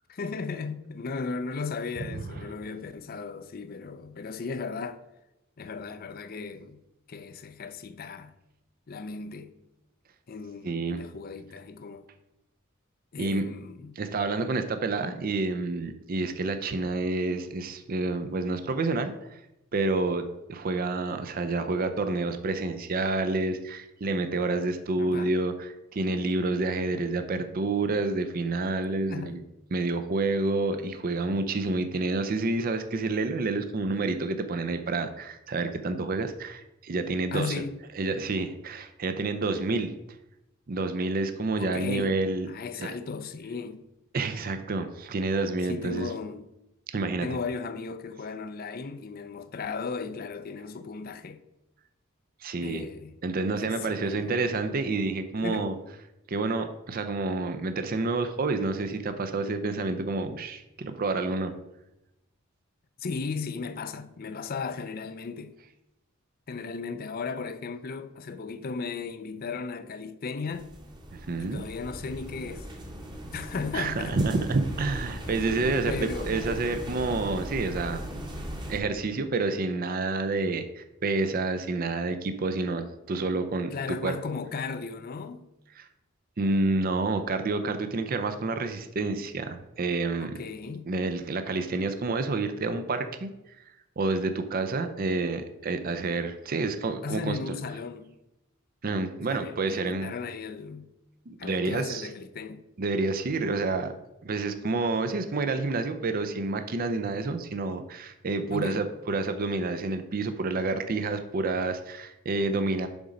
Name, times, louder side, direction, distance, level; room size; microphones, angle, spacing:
voice 1, 0.1-5.0 5.6-6.8 7.1-8.3 8.9-9.6 10.3-12.1 13.1-14.0 25.0-25.4 29.1-29.5 37.3-37.8 41.6-43.9 45.6-46.5 47.2-51.4 52.6-53.2 53.6-54.5 55.4-55.8 63.0-65.6 66.5-70.8 71.4-72.7 73.3-74.2 75.9-76.4 83.7-85.5 90.2-90.9 97.0-98.2 99.3-101.0 101.4-102.7 108.5-108.9, left 4 dB, 45° left, 0.5 m, -36 dB
voice 2, 2.0-2.5 10.6-11.1 13.2-13.4 14.0-19.4 19.7-20.2 20.5-29.4 29.7-37.6 38.0-39.9 40.7-42.5 42.8-42.9 44.1-46.1 46.9-47.3 52.4-52.8 53.2-55.8 56.3-61.5 71.1-71.6 73.7-78.0 78.7-83.7 84.0-84.2 85.8-85.9 86.4-90.4 90.9-93.3 94.0-97.5 98.8-100.1 101.3-102.1 102.8-103.9 104.2-112.9, right 3 dB, 45° right, 0.5 m, -29 dB
sound 1, 70.5-78.8, right 1 dB, 20° right, 1.0 m, -38 dB
7.0 x 3.8 x 5.1 m
head